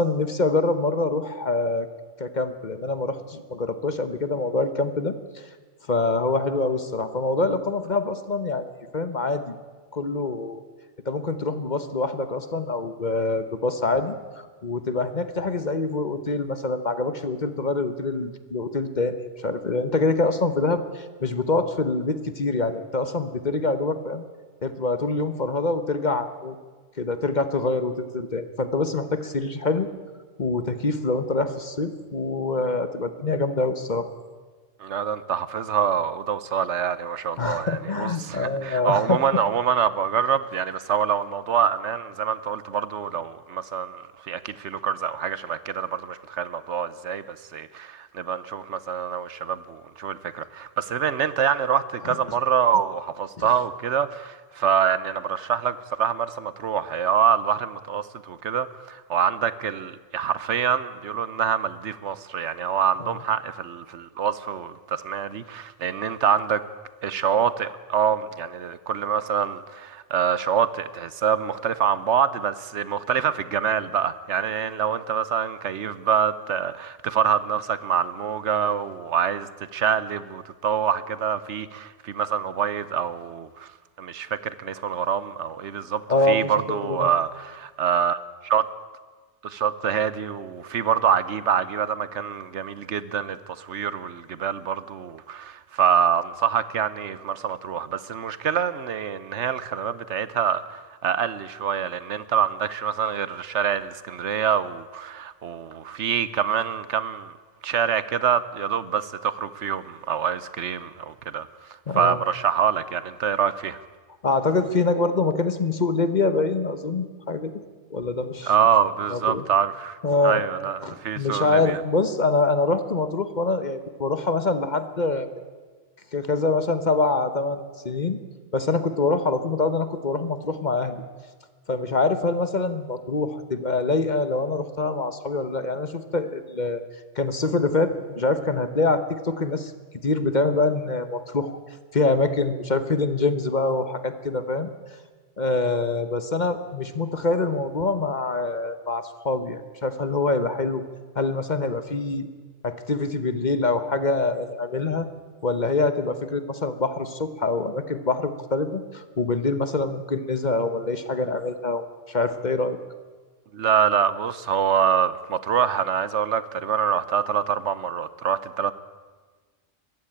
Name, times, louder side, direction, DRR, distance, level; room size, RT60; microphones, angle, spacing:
voice 1, 0.0-1.9 2.2-5.1 5.9-9.5 9.9-10.6 11.0-14.1 14.6-24.2 24.6-26.6 27.0-29.9 30.4-34.1 37.4-39.2 52.0-52.1 53.4-53.5 63.0-63.1 86.1-87.1 111.9-112.2 114.2-117.5 117.9-118.5 119.1-119.4 120.0-120.4 120.8-125.3 126.1-128.2 128.5-131.0 131.7-136.8 137.2-139.7 140.0-141.6 141.9-144.7 145.4-150.8 151.1-152.3 152.6-155.1 155.4-162.8, left 3 dB, 40° left, 11 dB, 1.2 m, -25 dB
voice 2, 34.8-66.6 67.0-83.7 84.0-86.0 86.3-88.7 89.4-107.3 107.6-111.5 111.9-113.8 118.4-121.8 163.5-168.7, right 8 dB, 80° right, 16 dB, 1.2 m, -25 dB
21.5 x 15.5 x 8.9 m, 1.4 s
omnidirectional pair, 1.2 m